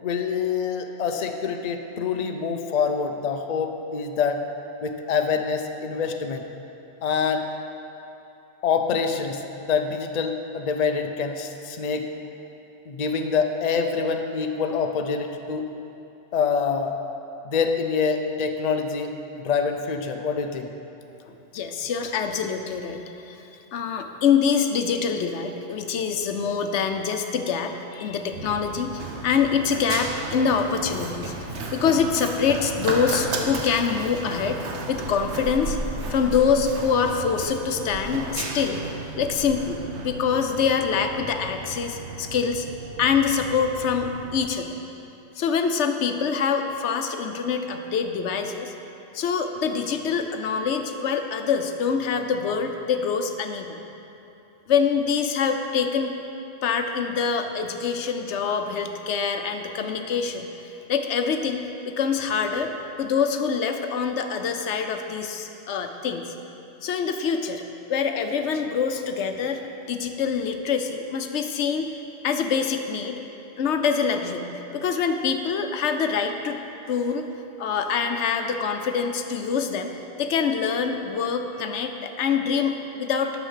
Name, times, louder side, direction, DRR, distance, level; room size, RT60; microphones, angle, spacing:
voice 1, 0.0-4.4 4.8-6.4 7.0-7.5 8.6-12.1 12.9-15.7 16.3-16.9 17.4-20.7, left 5 dB, 45° left, 5 dB, 0.6 m, -26 dB
voice 2, 21.5-23.0 23.3-31.3 31.7-34.6 34.9-35.8 36.1-38.8 39.2-42.7 43.0-44.8 45.4-48.7 49.1-53.8 54.7-56.1 56.6-62.7 63.0-66.3 66.8-67.6 67.9-69.6 69.9-71.9 72.2-73.2 73.6-74.5 74.7-76.6 76.9-77.3 77.6-79.9 80.2-83.3, left 6 dB, 80° left, 6 dB, 1.0 m, -25 dB
Run, 28.3-44.4, right 3 dB, 75° right, 1.2 m, -34 dB
10.5 x 7.0 x 5.6 m, 2.9 s
omnidirectional pair, 1.2 m